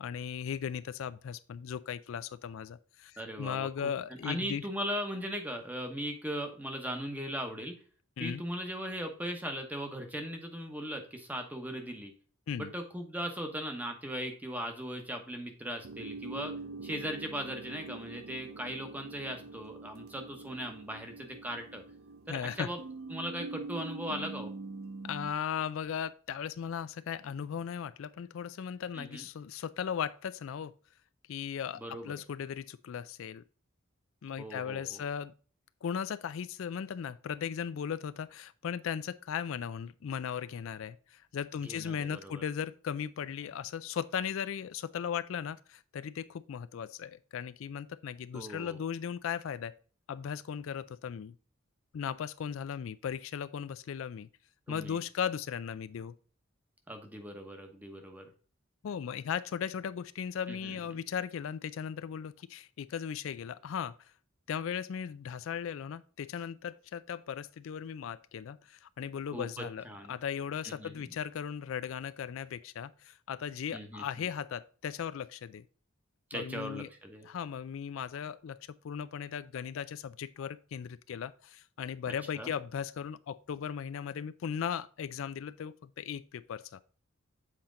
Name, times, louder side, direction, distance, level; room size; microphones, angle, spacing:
voice 1, 0.0-4.6 8.2-8.4 12.5-12.7 22.3-22.7 25.0-30.7 31.3-33.4 34.2-35.3 35.8-49.7 50.1-51.3 51.9-54.3 54.7-56.1 58.8-64.1 64.5-75.7 76.3-76.9 77.2-78.6 78.8-86.8, left 7 dB, 65° left, 0.3 m, -37 dB
voice 2, 3.2-3.7 4.2-7.8 8.2-12.1 12.6-16.5 16.8-21.8 22.3-22.8 23.1-24.5 28.9-29.2 31.7-32.1 34.4-35.0 41.6-42.4 48.3-48.8 54.7-55.0 56.9-58.3 60.5-60.8 69.3-70.1 70.6-71.0 73.7-74.3 76.3-77.3 82.4-82.5, equal, 10° right, 1.0 m, -38 dB
sound 1, 15.8-25.3, right 3 dB, 80° right, 0.8 m, -44 dB
7.6 x 4.4 x 3.7 m
head